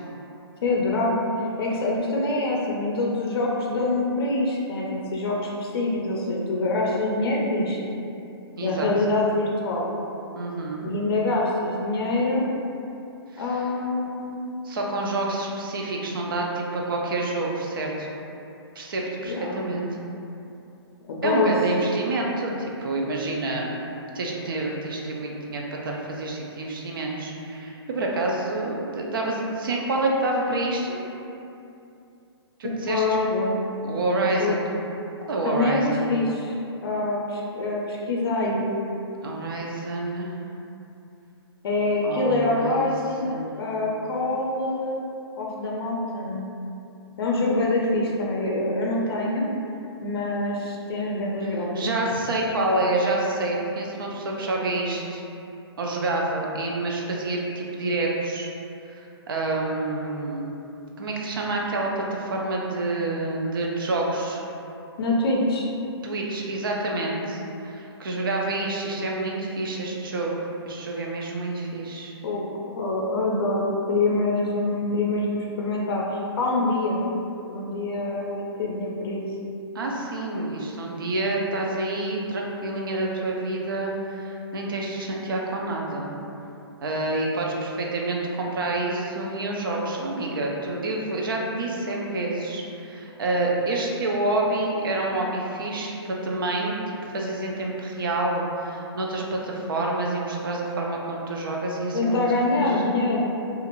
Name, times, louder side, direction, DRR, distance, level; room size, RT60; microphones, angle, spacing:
voice 1, 0.6-1.3 1.6-7.8 8.6-9.9 10.8-12.5 13.4-14.5 19.2-19.7 21.1-21.5 32.9-33.7 34.4-34.6 35.4-36.5 36.8-38.7 41.6-43.3 43.5-45.0 45.4-46.5 47.2-49.5 50.0-51.9 65.0-65.7 72.2-77.0 77.5-79.2 101.9-103.3, left 2 dB, 60° left, -3 dB, 0.5 m, -25 dB
voice 2, 8.6-8.9 10.4-10.9 13.3-13.6 14.6-18.1 18.8-20.0 21.2-23.7 24.1-31.0 32.6-33.0 33.8-34.6 35.3-36.1 39.2-40.4 42.0-42.9 43.2-43.5 51.7-55.2 55.8-58.5 58.9-60.5 61.0-64.4 66.0-70.3 70.7-72.1 79.7-86.1 86.8-102.3 102.5-102.7, right 2 dB, 55° right, -1 dB, 0.4 m, -28 dB
2.5 x 2.4 x 2.9 m, 2.7 s
hypercardioid pair, 170°, 14 cm